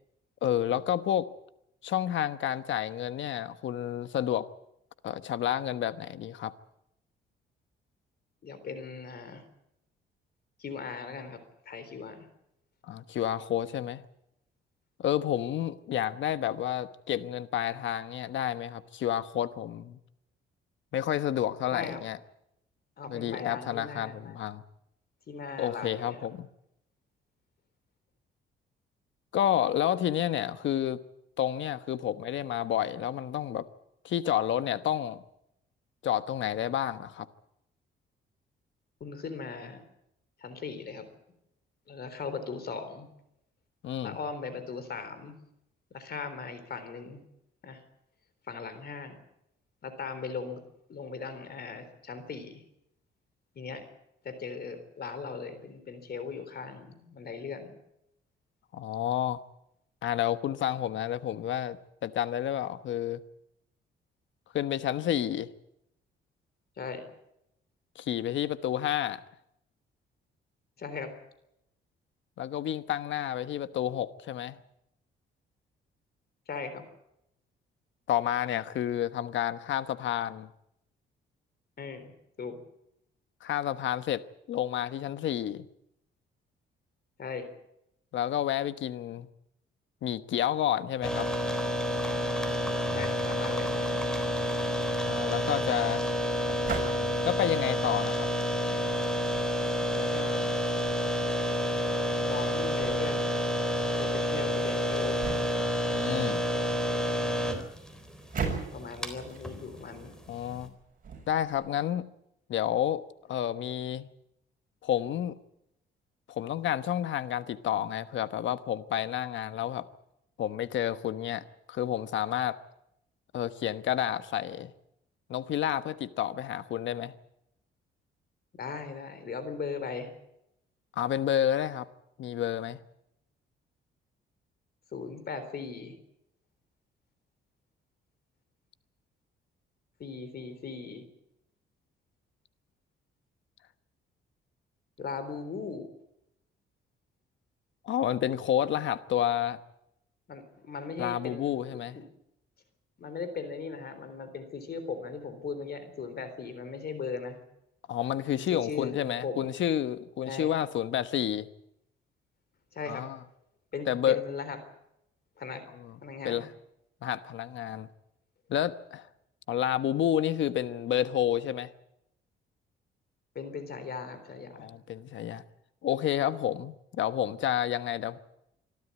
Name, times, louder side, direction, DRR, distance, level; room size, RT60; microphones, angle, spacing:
voice 1, 0.4-1.3 1.8-4.5 5.0-6.5 12.9-14.0 15.0-20.0 20.9-22.2 23.1-24.6 25.6-26.5 29.3-31.0 31.4-33.7 34.0-35.2 36.0-37.3 43.8-44.2 58.7-59.4 60.0-61.8 62.0-63.2 64.5-65.5 67.9-69.2 72.4-74.6 78.1-80.5 83.4-84.2 84.5-85.7 88.1-89.3 90.0-91.3 95.1-96.1 97.2-98.3 105.9-106.4 110.3-110.7 111.3-112.1 112.5-114.1 114.8-115.4 116.3-119.9 120.4-122.6 123.3-124.7 125.3-127.1 131.0-131.9 132.2-132.8 147.8-149.6 151.0-152.0 157.9-161.5 162.9-163.2 163.9-164.2 166.2-166.5 167.0-167.9 168.5-169.1 169.5-171.7 174.6-175.4 175.8-178.2, left 11 dB, 70° left, 13 dB, 1.1 m, -30 dB
voice 2, 8.4-9.4 10.6-12.3 21.7-22.0 23.0-24.4 25.3-26.3 39.0-39.8 40.4-41.1 41.9-43.1 44.0-45.4 45.9-47.2 47.6-47.8 48.5-49.2 49.8-50.6 50.9-52.6 53.6-53.8 54.2-57.7 66.8-67.1 70.8-71.1 76.5-76.9 81.8-82.1 82.4-82.6 87.2-87.5 92.9-94.0 99.9-100.5 102.3-103.4 104.0-105.2 108.7-110.1 128.5-130.1 134.9-136.0 140.0-141.0 145.0-145.9 150.3-152.0 153.0-157.4 158.4-159.5 160.3-160.5 162.7-163.1 163.7-164.6 165.4-165.6 166.0-166.5 173.4-174.7, left 5 dB, 55° left, 11 dB, 3.7 m, -38 dB
sound 1, 91.0-110.7, equal, 5° left, 3.9 m, -29 dB
sound 2, 96.5-111.7, right 5 dB, 45° right, 7.0 m, -43 dB
25.0 x 13.5 x 9.4 m, 0.81 s
cardioid pair, 90°, 20 cm